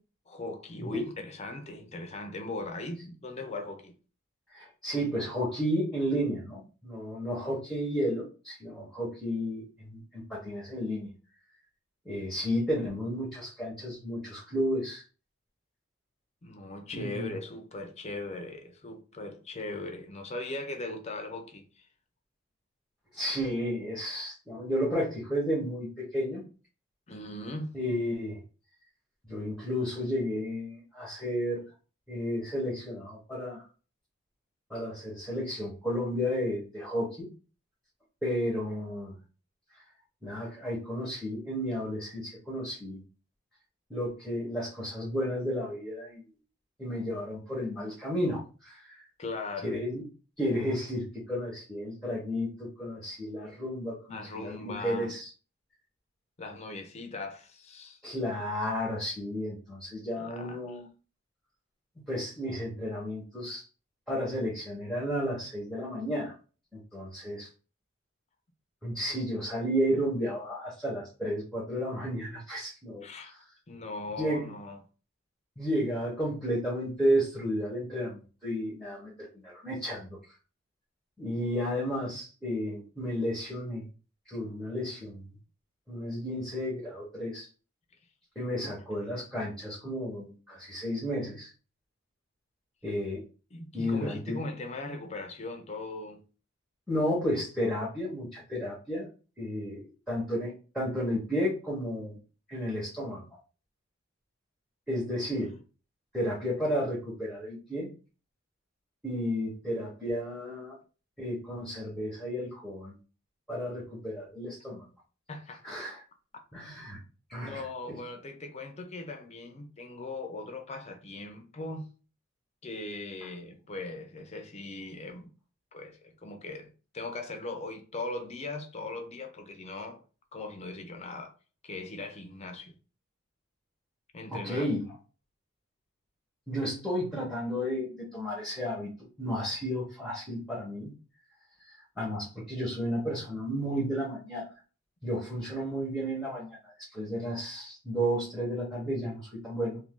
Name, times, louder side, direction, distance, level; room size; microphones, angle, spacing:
voice 1, 0.3-3.9 16.4-21.8 27.1-27.8 49.2-49.7 54.1-55.1 56.4-58.0 60.2-60.8 73.0-73.3 73.7-74.8 88.6-88.7 93.5-96.2 115.3-115.8 117.4-121.9 122.6-125.3 125.7-130.0 130.3-131.3 131.6-132.8 134.1-134.7, left 2 dB, 35° left, 0.5 m, -39 dB
voice 2, 4.5-11.1 12.0-15.0 16.9-17.3 23.1-26.4 27.7-28.4 29.3-31.6 32.1-33.7 34.7-37.3 38.2-39.1 40.2-43.0 43.9-46.2 46.8-49.0 49.6-50.0 50.4-55.3 58.0-60.9 62.1-63.6 64.1-66.3 66.7-67.5 68.8-73.4 74.2-74.5 75.6-80.2 81.2-83.9 84.3-85.3 85.9-87.5 88.3-91.5 92.8-93.2 93.7-94.4 96.9-99.1 99.4-102.2 102.5-103.2 104.9-105.6 106.1-107.9 109.0-110.8 111.2-113.0 113.5-114.9 115.6-116.0 116.5-117.0 117.3-118.0 134.3-134.8 136.5-138.9 139.2-140.9 141.7-144.4 145.0-149.8, equal, ahead, 0.9 m, -32 dB
2.7 x 2.6 x 3.6 m
head